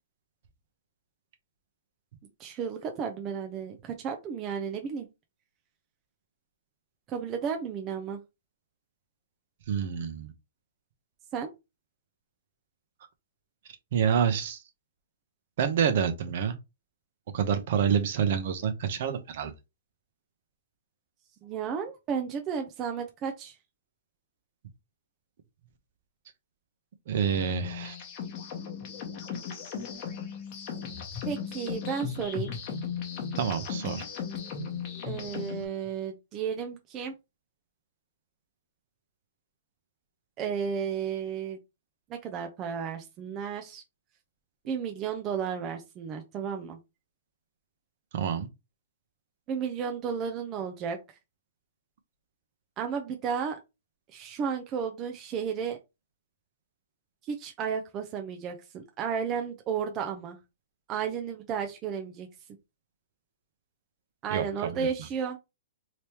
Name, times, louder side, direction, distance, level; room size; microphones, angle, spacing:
voice 1, 2.4-5.1 7.1-8.2 11.3-11.5 21.4-23.6 31.3-32.5 35.0-37.1 40.4-41.6 42.1-43.8 44.7-46.8 49.5-51.0 52.8-53.6 54.1-55.8 57.2-60.4 60.9-62.3 64.2-65.4, right 7 dB, 25° right, 0.5 m, -33 dB
voice 2, 9.7-10.3 13.9-14.6 15.6-16.5 17.3-19.5 27.1-28.0 33.4-34.0 48.1-48.5 64.3-64.9, right 7 dB, 50° right, 0.7 m, -27 dB
sound 1, 27.4-35.7, left 7 dB, 35° left, 1.0 m, -36 dB
3.3 x 2.9 x 2.9 m
hypercardioid pair, 155°, 0 cm